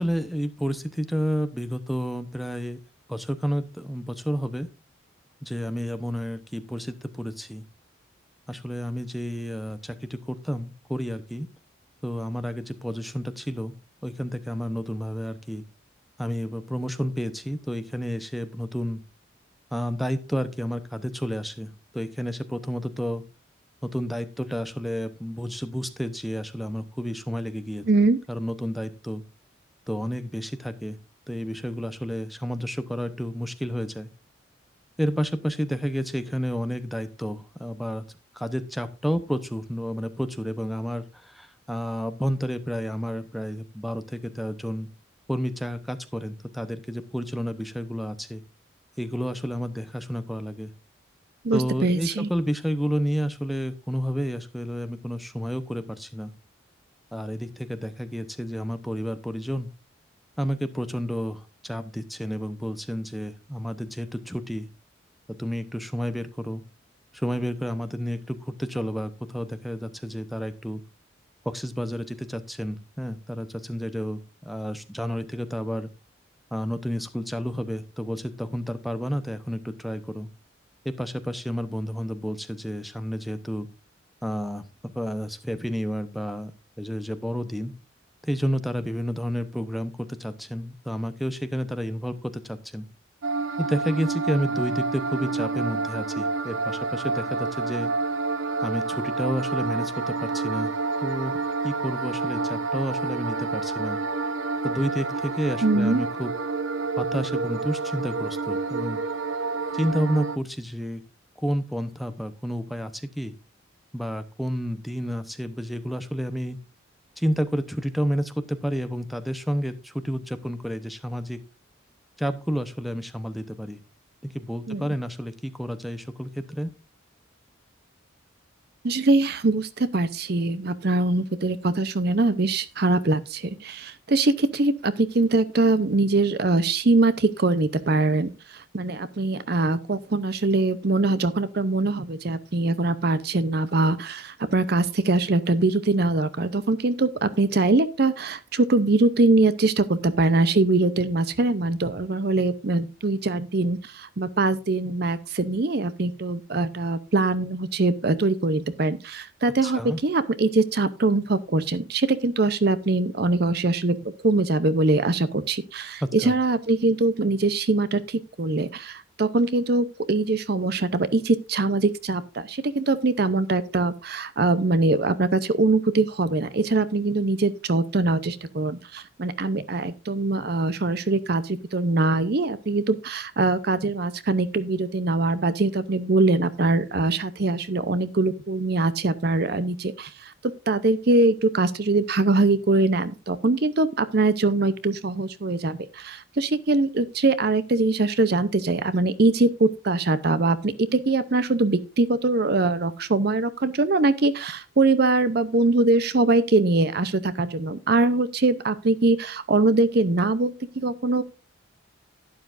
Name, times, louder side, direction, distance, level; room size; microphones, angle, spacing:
voice 1, 0.0-2.8 3.1-4.7 5.4-7.6 8.5-11.5 12.0-13.7 14.0-15.6 16.2-19.0 19.7-23.2 23.8-27.8 28.3-29.2 29.9-31.0 31.3-34.1 35.0-38.1 38.3-44.9 45.3-48.4 49.0-50.7 51.5-56.3 57.1-59.7 60.4-64.7 65.4-66.6 67.1-70.8 71.4-75.9 76.5-80.3 80.8-83.7 84.2-86.5 86.8-87.7 88.2-92.9 93.6-97.9 98.6-100.7 101.0-104.0 104.6-106.3 106.9-109.0 109.7-111.0 111.4-113.3 113.9-116.6 117.2-121.4 122.2-123.8 124.2-126.7 159.6-160.0 166.0-166.3, equal, ahead, 0.8 m, -30 dB
voice 2, 27.9-28.2 51.4-52.3 105.6-106.0 124.7-124.9 128.8-164.0 164.2-190.3 190.7-211.2, right 2 dB, 50° right, 0.7 m, -22 dB
sound 1, 93.2-110.4, right 3 dB, 85° right, 0.8 m, -28 dB
12.0 x 10.5 x 2.5 m
head